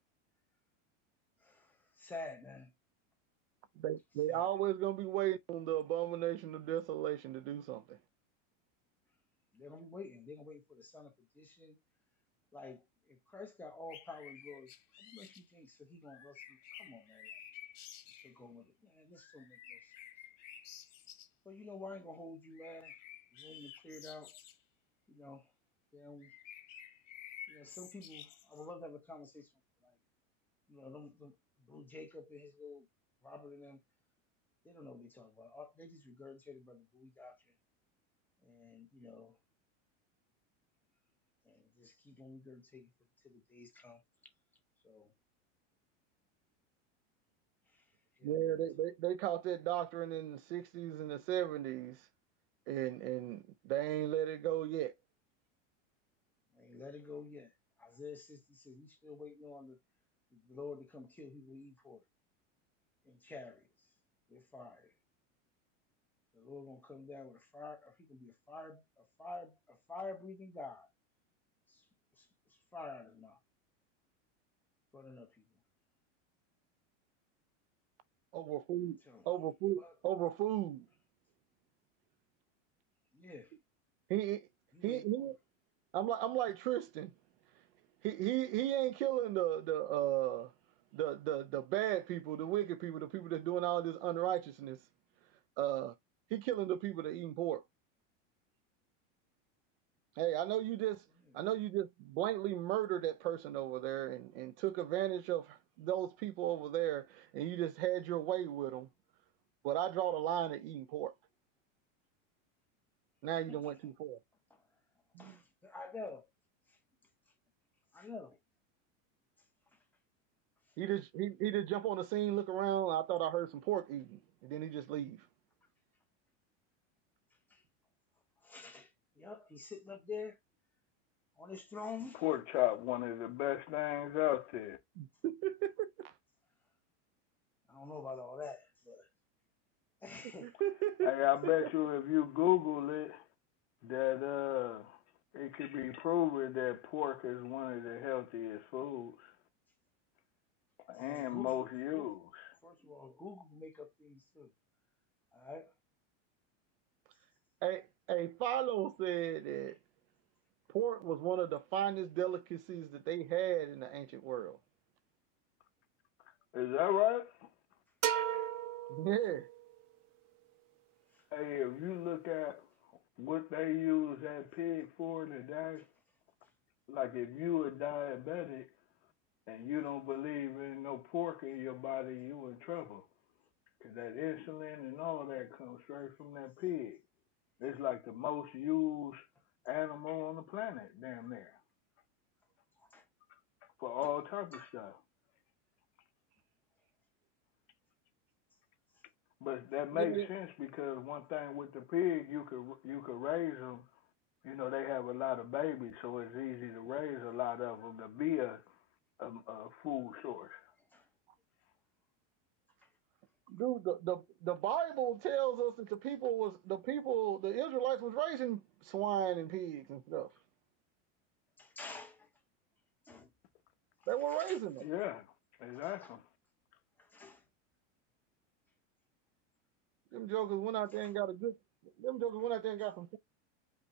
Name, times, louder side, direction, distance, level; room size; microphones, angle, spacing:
voice 1, 1.4-2.7 4.3-4.5 9.5-11.8 12.5-14.7 15.0-17.3 18.2-19.9 21.5-23.0 23.3-24.4 25.1-25.5 25.9-26.3 27.5-29.5 29.8-29.9 30.7-31.3 31.7-32.8 33.2-33.8 34.6-37.4 38.4-39.4 41.5-42.9 43.2-44.0 44.8-45.1 47.7-47.8 48.2-48.5 56.5-57.5 57.8-59.8 60.3-62.0 63.1-63.7 64.3-64.9 66.3-70.9 71.7-71.8 72.2-72.3 72.7-73.4 74.9-75.3 79.1-79.2 79.8-79.9 83.1-83.5 84.7-85.3 113.5-113.8 114.5-114.6 115.2-116.3 116.7-116.8 117.9-118.4 127.5-127.6 128.4-128.9 129.2-130.4 131.4-132.3 137.7-139.1 140.0-140.5 150.9-152.1 152.6-154.5 155.3-155.7 192.9-193.0 194.0-194.1 194.5-194.8 210.9-211.1 212.8-212.9 221.6-222.3 223.1-223.3 224.2-224.6 225.7-226.1 227.0-227.4 230.9-231.0, left 3 dB, 5° left, 0.7 m, -50 dB
voice 2, 3.8-8.0 48.2-52.0 52.7-54.9 78.3-79.0 79.3-80.9 84.1-84.4 84.8-85.4 85.9-87.1 88.0-90.5 90.9-94.8 95.6-95.9 96.3-97.6 100.2-101.0 101.3-108.9 109.6-111.1 113.2-114.2 115.1-115.4 120.8-125.2 135.0-136.1 140.4-141.1 141.6-141.7 157.6-159.8 160.7-164.6 168.9-169.5 199.9-200.3 213.5-220.3 224.1-224.8 230.1-231.5 232.0-233.2, right 13 dB, 50° right, 0.5 m, -35 dB
sound 1, 13.9-15.4 16.0-18.4 19.2-21.3 22.5-24.6 26.2-28.7, left 10 dB, 90° left, 1.2 m, -53 dB
voice 3, 132.2-134.8 141.0-143.2 143.8-145.0 145.3-149.3 150.9-152.6 166.5-167.3 168.1-168.4 171.3-172.7 173.2-175.8 176.9-178.7 179.5-183.0 183.8-187.0 187.6-189.3 189.6-191.5 193.8-194.9 199.4-203.8 204.4-208.6 209.2-210.6 224.8-225.3 225.6-226.2, left 14 dB, 60° left, 1.0 m, -36 dB
sound 2, 168.0-169.8, right 12 dB, 80° right, 0.8 m, -35 dB
5.4 x 2.2 x 4.0 m
supercardioid pair, 160°, 37 cm